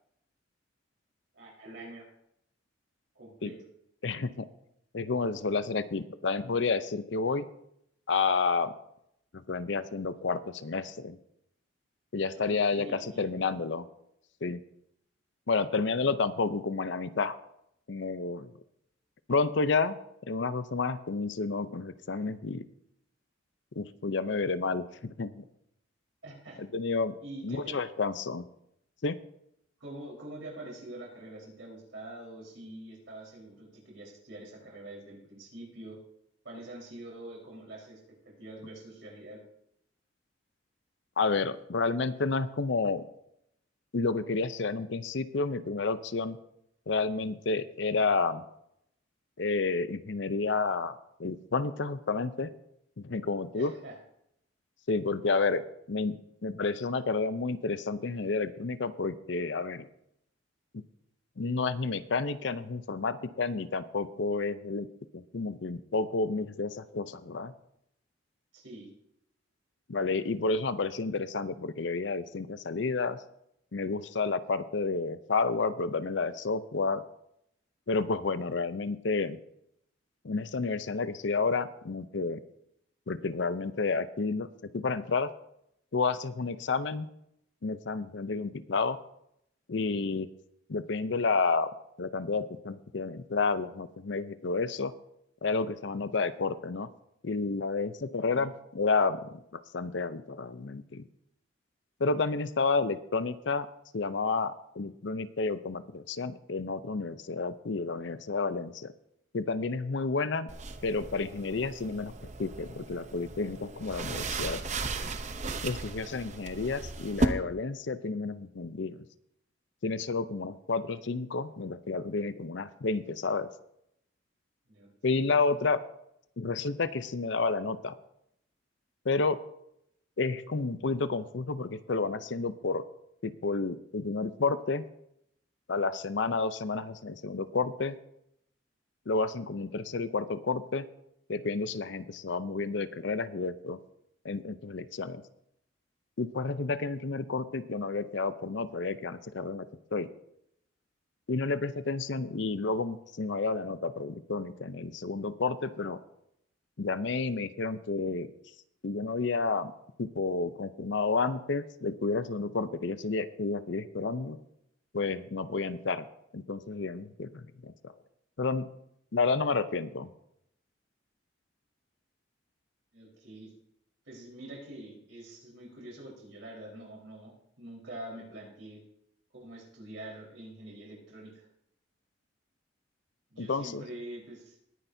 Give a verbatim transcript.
Sì. ¿Y cómo se suele hacer aquí? También podría decir que voy a lo que vendría siendo cuarto semestre, que ya estaría ya casi terminándolo. Sí. Bueno, terminándolo tampoco, como en la mitad. Como pronto ya, en unas dos semanas, comienzo de nuevo con los exámenes y uf, pues ya me veré mal. He tenido ¿Y qué mucho te, descanso. ¿Sí? cómo, cómo te ha parecido la carrera? ¿Si te ha gustado? ¿Si estabas seguro que querías estudiar esa carrera desde el principio? ¿Cuáles han sido eh, como las expectativas versus realidad? A ver, realmente no es como lo que quería hacer en un principio. Mi primera opción realmente era eh, ingeniería electrónica, justamente, como tú. Sí, porque, a ver, me, me parece una carrera muy interesante ingeniería electrónica porque, a ver, no es ni mecánica, no es informática, ni tampoco es eléctrica. Es como que un poco mix de esas cosas, ¿verdad? Sí, Vale, y por eso me pareció interesante, porque le veía distintas salidas. Me gusta la parte de hardware, pero también la de software. Pero pues bueno, realmente en esta universidad en la que estoy ahora, como que, porque realmente aquí, lo- aquí para entrar, tú haces un examen, un examen bastante complicado, y dependiendo de la, de la cantidad de personas que quieran entrar, las notas medias y todo eso, hay algo que se llama nota de corte, ¿no? Y la de esta carrera era bastante alta realmente. Pero también estaba electrónica, se llamaba electrónica y automatización en otra universidad aquí, en la Universidad de Valencia, que también es muy buena, pero para ingeniería tiene menos prestigio, porque la Politécnica es como la universidad prestigiosa en ingenierías y la de Valencia tiene menos ingenierías. Tiene solo como unas cuatro o cinco, mientras que la otra tiene como unas veinte, ¿sabes? ya. Y la otra, resulta que sí me daba la nota, pero es como un poquito confuso porque esto lo van haciendo por tipo el, el primer corte, a la semana, dos semanas hacen el segundo corte, luego hacen como un tercer y cuarto corte, dependiendo si la gente se va moviendo de carreras y esto en, en sus elecciones. Y pues resulta que en el primer corte yo no había quedado por nota, había quedado en esa carrera en la que estoy. Y no le presté atención y luego sí me había dado la nota por electrónica en el segundo corte, pero llamé y me dijeron que si yo no había tipo confirmado antes de que hubiera segundo corte, que yo sería, que iba a seguir esperando, pues no podía entrar. Entonces digamos que pues, ya está. Pero la verdad no me arrepiento. Ok, pues mira que es muy curioso porque yo la verdad no, no, nunca me planteé cómo estudiar ingeniería electrónica. Yo Entonces, siempre, pues,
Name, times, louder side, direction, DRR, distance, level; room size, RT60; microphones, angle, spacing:
voice 1, 1.3-2.1 3.1-3.6 12.4-13.2 26.2-26.6 27.2-27.8 29.8-36.0 36.4-38.0 38.4-39.4 53.5-53.9 68.5-68.9 98.3-98.5 102.9-103.0 124.7-125.4 172.9-173.5 174.1-178.8 179.3-181.5 183.3-184.6, right 1 dB, 75° right, -2 dB, 4.3 m, -45 dB
voice 2, 4.0-4.5 4.9-7.4 8.1-8.7 9.3-11.2 12.1-13.8 14.4-14.6 15.5-17.4 17.9-18.5 19.3-20.0 20.3-22.6 23.8-25.4 26.6-27.1 27.4-28.4 29.0-29.2 41.2-43.0 43.9-46.4 46.9-48.4 49.4-52.5 53.0-53.7 54.9-55.6 55.9-56.2 56.4-59.9 61.4-64.9 65.1-67.5 69.9-73.2 73.7-77.0 77.9-79.4 80.2-82.4 83.1-84.5 84.7-85.3 85.9-87.1 87.6-89.0 89.7-90.3 90.7-91.7 92.0-94.9 95.4-96.9 97.2-101.1 102.0-103.7 103.9-108.9 109.3-110.5 110.8-114.6 115.6-119.0 119.8-123.5 125.0-125.8 126.4-127.9 129.0-129.4 130.2-132.8 133.2-134.8 135.7-137.9 139.1-140.8 141.3-143.8 144.2-145.2 146.2-149.7 149.9-150.1 151.3-156.0 156.8-158.3 158.8-159.7 160.0-164.4 164.9-166.1 166.3-167.3 167.6-167.9 168.4-168.7 169.1-170.1 183.4-183.8, left 4 dB, 70° left, 13 dB, 0.6 m, -30 dB
sound 1, 110.5-117.3, right 3 dB, 40° right, 0.7 m, -35 dB
20.0 x 10.0 x 2.7 m, 0.77 s
head